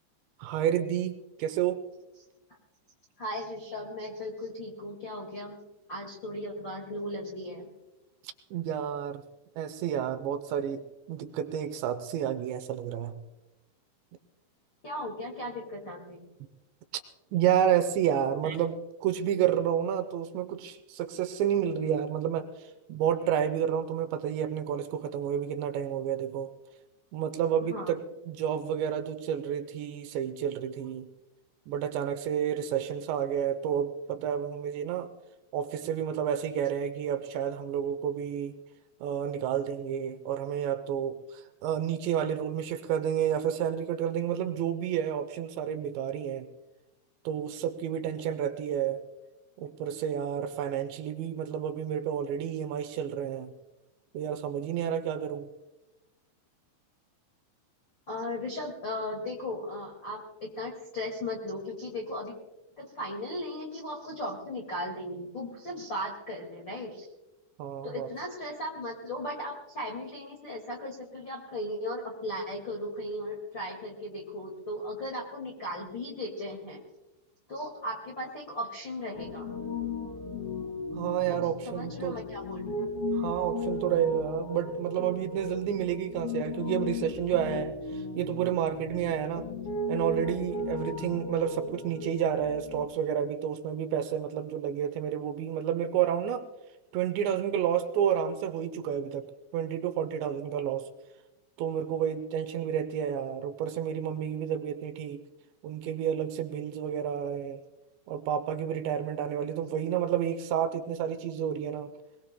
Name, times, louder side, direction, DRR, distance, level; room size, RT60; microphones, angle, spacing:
voice 1, 0.4-1.8 8.5-9.2 9.6-10.8 11.1-13.2 17.3-18.8 19.0-26.5 27.1-31.1 31.7-35.1 35.5-38.6 39.0-46.5 47.3-49.0 49.6-53.5 54.1-55.5 67.6-68.1 80.9-82.2 83.1-89.5 89.9-96.5 96.9-99.3 99.5-100.9 101.6-105.2 105.6-107.6 108.1-111.9, right 9 dB, 80° right, 9 dB, 2.8 m, -30 dB
voice 2, 3.2-5.6 5.9-7.7 14.8-16.2 18.4-18.5 27.7-28.0 58.1-62.3 62.8-67.1 67.8-76.8 77.5-79.5 81.3-81.4 81.6-82.8, left 1 dB, 45° left, -2 dB, 1.5 m, -37 dB
Piano, 79.1-92.8, left 2 dB, 60° left, 3.6 m, -36 dB
21.5 x 21.5 x 2.2 m, 1.0 s
omnidirectional pair, 5.5 m